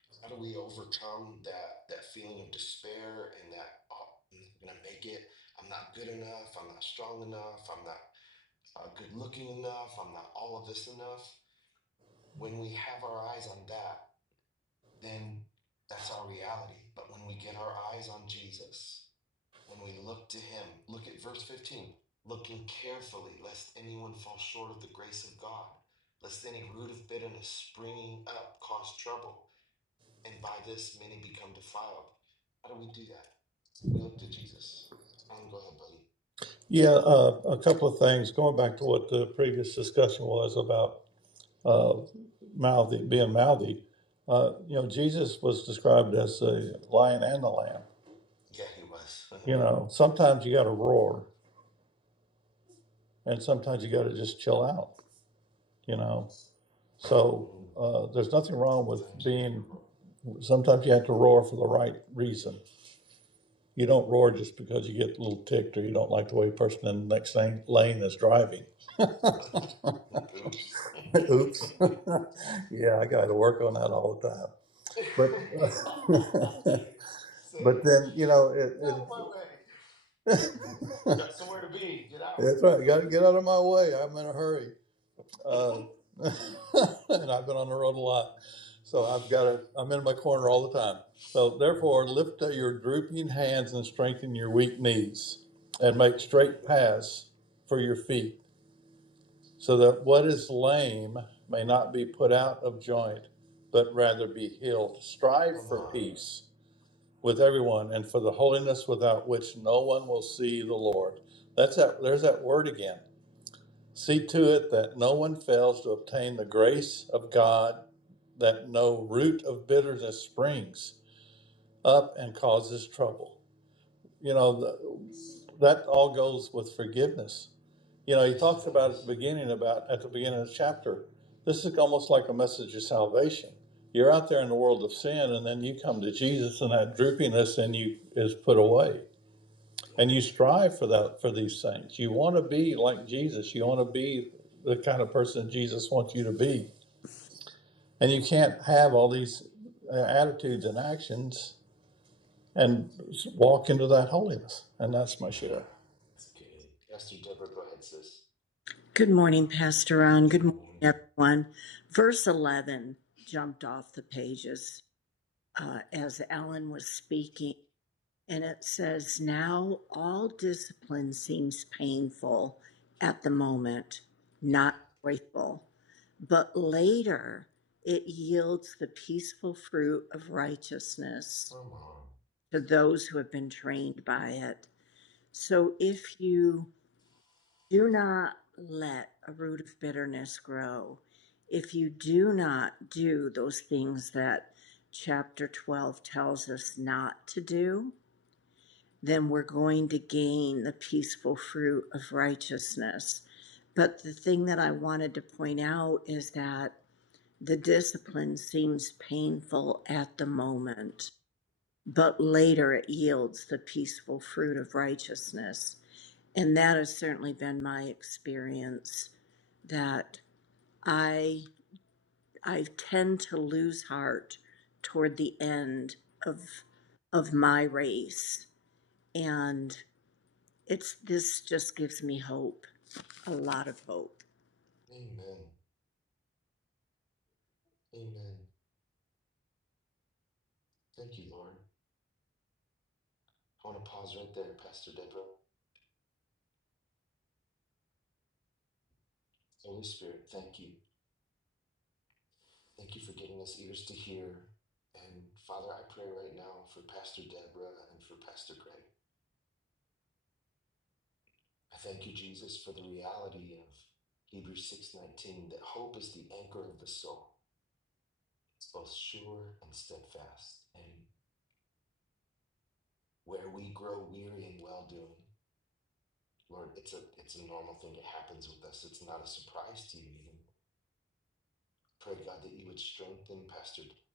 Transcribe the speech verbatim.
How do we overcome that that feeling of despair and that, oh, I'm not gonna make it. I'm not good enough. I'm not strong enough. I'm not uh, good looking enough. I'm not all of this enough. When we have our eyes on that, then that's our reality. But when we get our eyes on Jesus, when we look to him, look at verse fifteen, looking carefully lest anyone fall short of the grace of God, lest any root of bitterness springing up cause trouble, and by this many become defiled. How do we do that? We look to Jesus. Um, go ahead, buddy. Yeah, uh, a couple of things. Going back to what the previous discussion was about uh, mouthy, being mouthy. Uh, you know, Jesus was described as the lion and the lamb. Yeah, he was. You know, sometimes you got to roar, and sometimes you got to just chill out. You know, so uh, there's nothing wrong with being. Sometimes you have to roar for the right reason. You don't roar just because you get a little ticked or you don't like the way the person in the next lane, lane is driving. Oops. Yeah, I got to work on that all the time. But but then, you know, it, it, out of my way. Got somewhere to be. Get out. That's right. Got to get out of my way. I'm in a hurry. Uh, and I've been on the road a lot. So I've got to, I'm in my corner all the time. So therefore, lift up your drooping hands and strengthen your weak knees and make straight paths for your feet, so that what is lame may not be put out of joint, but rather be healed. Strive for peace with everyone and for the holiness without which no one will see the Lord. That's that. There's that word again. See to it that no one fails to obtain the grace of God, that no root of bitterness springs up and causes trouble. You know, the, that all goes with forgiveness. You know, he talks about at the beginning, about at the beginning of the chapter, this is almost like a message of salvation. You're out there in the world of sin, and then you come to Jesus, and that droopiness in you is put away. And you strive for that, for these things. You want to be like Jesus. You want to be the kind of person Jesus wants you to be. And you can't have all these attitudes and actions and walk into that holiness. And that's my share. Okay. Pastor Deborah, go ahead, sis. Good morning, Pastor Ron. Good morning, everyone. Verse eleven jumped off the pages uh, as Alan was speaking. And it says, now all discipline seems painful at the moment, not joyful, but later it yields the peaceful fruit of righteousness to those who have been trained by it. So if you do not let a root of bitterness grow, if you do not do those things that chapter twelve tells us not to do, then we're going to gain the peaceful fruit of righteousness. But the thing that I wanted to point out is that the discipline seems painful at the moment, but later it yields the peaceful fruit of righteousness. And that has certainly been my experience, that I, I tend to lose heart toward the end of, of my race. And it's this just gives me hope, a lot of hope. Amen. Amen. Thank you, Lord. I want to pause right there, Pastor Deborah. Holy Spirit, thank you. Thank you for giving us ears to hear. And Father, I pray right now for Pastor Deborah and for Pastor Greg. I thank you, Jesus, for the reality of Hebrews six nineteen, that hope is the anchor of the soul. It's both sure and steadfast. And where we grow weary in well-doing, Lord, it's a it's a normal thing that happens with us. It's not a surprise to you even. Pray, God, that you would strengthen Pastor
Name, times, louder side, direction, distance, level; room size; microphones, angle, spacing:
voice 1, 0.0-4.1 4.3-11.7 12.4-14.0 15.0-15.4 15.9-19.0 19.7-21.9 22.2-29.6 30.2-32.3 32.6-33.3 33.7-34.9 35.3-36.0 48.5-49.7 56.3-56.5 57.4-57.8 58.7-59.8 69.4-69.5 70.1-71.7 72.3-72.7 74.9-76.9 77.3-78.2 78.7-80.1 80.5-83.0 85.5-85.8 88.9-89.5 91.1-92.1 96.1-96.6 105.5-106.1 125.1-125.4 128.3-129.1 136.2-136.4 139.9-140.1 155.2-155.8 156.2-158.2 160.3-160.9 174.5-174.8 181.5-182.1 187.1-187.7 234.9-235.5 237.9-238.4 240.9-241.6 243.6-245.3 249.6-250.7 252.5-254.4 254.9-258.8 261.7-263.9 264.3-267.3 268.6-271.0 273.3-275.2 276.5-280.4 282.0-283.9, left 1 dB, 25° left, 4.9 m, -46 dB
voice 2, 36.4-40.9 41.6-43.7 44.3-47.8 49.5-51.2 53.3-54.8 55.9-56.3 57.0-57.4 57.8-59.0 59.3-59.6 60.2-62.6 63.8-69.3 69.8-70.2 70.7-71.5 71.8-74.5 75.2-75.3 76.1-76.8 77.0-77.2 77.6-78.9 80.3-81.2 82.4-84.7 85.4-85.8 86.2-91.0 91.3-95.4 95.8-97.2 97.7-98.3 99.6-101.2 101.5-103.2 103.7-106.1 107.2-111.1 111.6-113.0 114.0-117.8 118.4-120.9 121.8-123.3 124.2-127.5 128.1-131.0 131.5-133.4 133.9-139.0 140.0-144.2 144.6-146.7 148.0-151.5 152.6-155.7, right 1 dB, 30° right, 1.9 m, -26 dB
voice 3, 158.7-160.5 160.8-163.8 164.1-164.8 165.5-167.5 168.3-172.5 173.0-174.0 174.4-174.7 175.0-175.6 176.3-177.4 177.8-181.5 182.5-184.5 185.3-186.7 187.7-191.0 191.5-194.4 194.9-197.9 199.0-206.7 207.4-211.1 211.9-219.1 219.7-220.0 220.8-221.5 222.4-224.2 224.8-225.9 226.2-226.6 227.1-228.4 229.1-229.8 230.7-232.5 232.9-234.1, left 5 dB, 90° left, 0.5 m, -30 dB
14.5 x 12.5 x 3.6 m
head